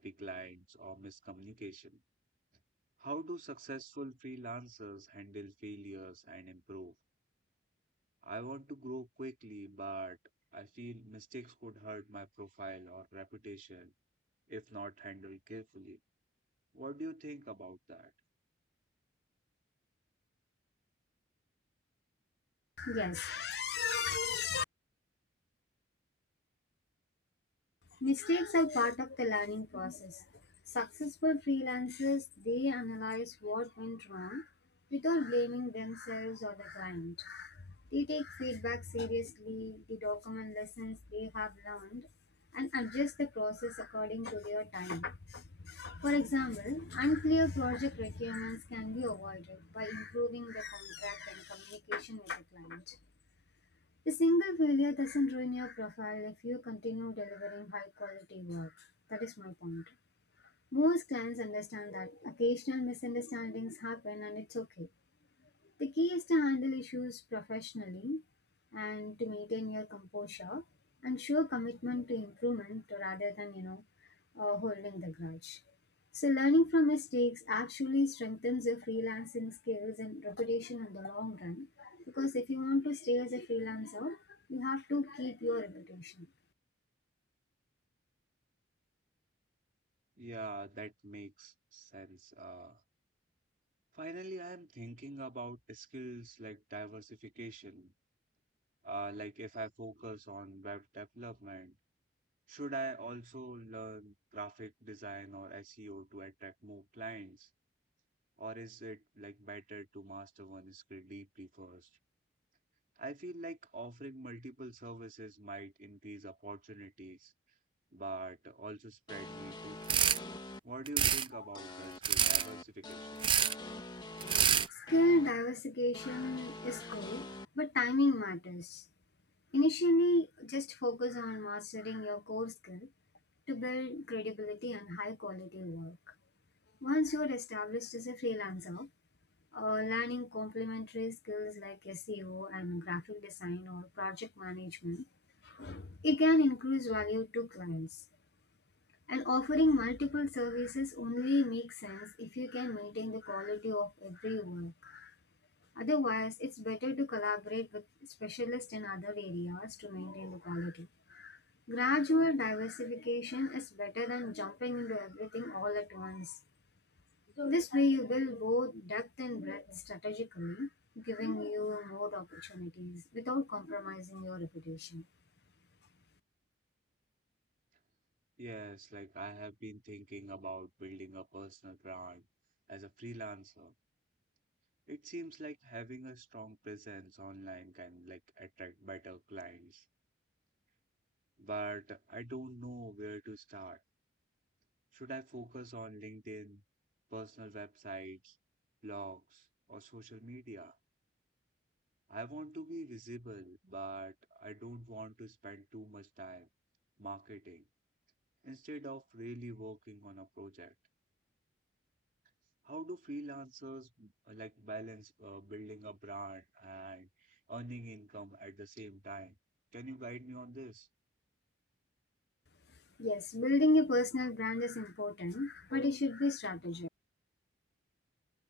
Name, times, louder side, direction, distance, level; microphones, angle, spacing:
voice 1, 0.0-2.0 3.0-6.9 8.2-10.2 10.5-13.9 14.5-16.0 16.7-18.1 90.2-92.8 93.9-97.9 98.8-101.8 102.5-107.5 108.4-111.9 113.0-117.3 117.9-120.1 120.6-123.2 178.4-182.3 182.7-183.7 184.9-189.8 191.4-193.8 194.9-196.6 197.1-198.4 198.8-200.8 202.1-206.5 207.0-207.6 208.4-210.7 212.6-219.3 219.7-220.9, right 2 dB, 40° right, 3.3 m, -45 dB
voice 2, 22.8-24.6 28.0-30.2 30.7-34.5 34.9-37.6 37.9-42.1 42.5-53.0 54.1-58.7 59.1-59.8 60.7-64.9 65.8-68.2 68.7-70.6 71.0-73.8 74.3-75.6 76.1-84.2 84.5-86.3 124.7-128.8 129.5-132.9 133.5-136.0 136.8-138.9 139.5-145.0 145.4-147.9 149.1-155.1 155.8-157.8 158.2-161.4 161.7-166.4 167.4-170.7 171.0-175.0 223.0-226.9, left 2 dB, 55° left, 1.0 m, -34 dB
sound 1, 119.1-120.6 121.6-125.3 125.9-127.5, left 2 dB, 25° left, 2.1 m, -46 dB
sound 2, 119.9-120.2 120.9-121.3 122.0-122.5 123.2-123.5 124.2-124.7, right 9 dB, 25° right, 0.5 m, -27 dB
head